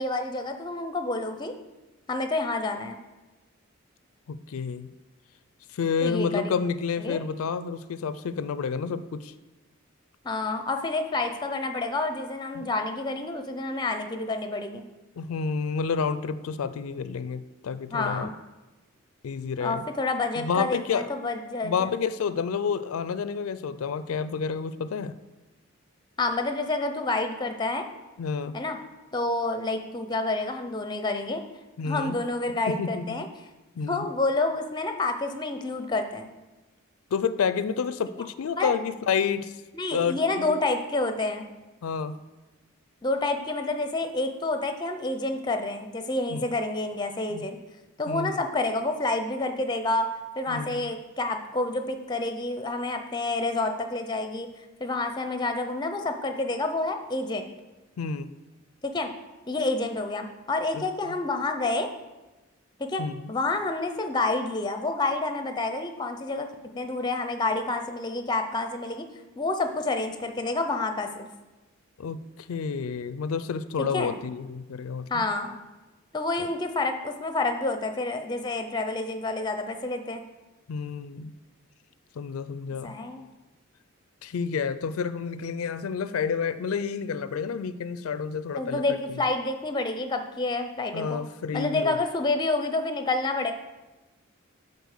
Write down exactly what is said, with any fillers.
ये वाली जगह, तो तुम उनको बोलो कि हमें तो यहाँ जाना है। ओके। तो फिर ये मतलब कब निकले करेंगे। फिर बता, फिर उसके हिसाब से करना पड़ेगा ना सब कुछ। हाँ, और फिर एक फ्लाइट्स का करना पड़ेगा, और जिस दिन हम जाने की करेंगे उसी दिन हमें आने की भी करनी पड़ेगी। हम्म मतलब राउंड ट्रिप तो साथ ही कर लेंगे, ताकि थोड़ा हाँ। इजी रहे। और फिर थोड़ा बजट वहां का पे देखना क्या, है, तो वहां पे बजट। कैसे होता है, मतलब वो आना जाने का कैसे होता है वहाँ, कैब वगैरह का कुछ पता है? हाँ मतलब जैसे अगर तू गाइड करता है है हाँ। ना, तो लाइक तू क्या करेगा, हम दोनों ही करेंगे। हम दोनों अगर गाइड करते हैं तो हम्म। वो लोग उसमें ना पैकेज में इंक्लूड करते हैं। तो फिर पैकेज में तो फिर सब ठीक है, कुछ नहीं होता पर कि फ्लाइट्स? नहीं, ये ना दो टाइप के होते हैं। हाँ। दो टाइप के मतलब, जैसे एक तो होता है कि हम एजेंट कर रहे हैं, जैसे यहीं से हम्म। करेंगे इंडिया से एजेंट, तो वो ना हम्म। सब करेगा, वो फ्लाइट भी करके देगा। फिर वहाँ से हम्म। कैब को जो पिक करेगी, हमें अपने रिजॉर्ट तक ले जाएगी। फिर वहाँ से हमें जहाँ जहाँ घूमना है वो सब करके देगा, वो है एजेंट। हम्म। ठीक है, ये एजेंट हो गया। और एक है कि हम वहाँ गए, ठीक है, हम्म। वहाँ हमने सिर्फ गाइड लिया, वो गाइड हमें बताएगा कि कौन सी जगह कितने दूर है, हमें गाड़ी कहाँ से मिलेगी, कैब कहाँ से मिलेगी, वो सब कुछ अरेंज करके देगा वहाँ का सिर्फ। ओके, मतलब सिर्फ थोड़ा ठीक है। बहुत ही करेगा मतलब। हाँ, तो वही उनके फर्क, उसमें फर्क भी होता है फिर, जैसे ट्रैवल एजेंट वाले ज़्यादा पैसे लेते हैं। हम्म। समझा समझा। ऐसा है। ठीक है, तो फिर हम निकलेंगे यहाँ से मतलब फ्राइडे वाइट, मतलब यही निकलना पड़ेगा ना, वीकेंड स्टार्ट होने से थोड़ा तो पहले देख, फ्राइडे। फ्लाइट देखनी पड़ेगी कब की है फ्लाइट को, हाँ फ्री। मतलब देख अगर सुबह भी होगी तो फिर निकलना पड़े।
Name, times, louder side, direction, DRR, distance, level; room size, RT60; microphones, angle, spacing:
voice 1, 0.0-1.5 2.1-3.0 6.0-6.5 7.0-7.2 10.2-14.8 17.9-18.3 19.6-21.9 26.2-27.9 28.5-28.8 29.1-31.4 31.9-33.3 33.9-36.3 38.6-38.7 39.7-41.5 43.0-47.6 48.0-50.1 50.4-54.5 54.8-57.5 58.8-59.1 59.5-61.9 62.8-69.1 69.4-71.3 73.8-74.2 75.1-75.6 76.1-80.2 82.8-83.2 88.6-91.2 91.5-93.5, left 2 dB, 20° left, 6 dB, 0.5 m, -28 dB
voice 2, 4.3-4.9 5.7-9.3 12.5-12.6 15.2-18.3 19.2-19.8 20.4-21.1 21.6-25.2 28.2-28.6 31.8-32.2 32.6-33.2 33.8-34.1 37.1-39.6 39.9-40.6 41.8-42.2 46.3-46.5 47.3-47.5 48.1-48.4 50.5-50.9 58.0-58.3 60.7-61.2 63.0-63.3 72.0-75.2 76.4-76.5 80.7-81.3 82.2-83.0 84.2-88.8 89.2-89.3 90.9-92.0, left 6 dB, 85° left, 14 dB, 0.4 m, -30 dB
8.2 x 4.1 x 6.5 m, 1.1 s
head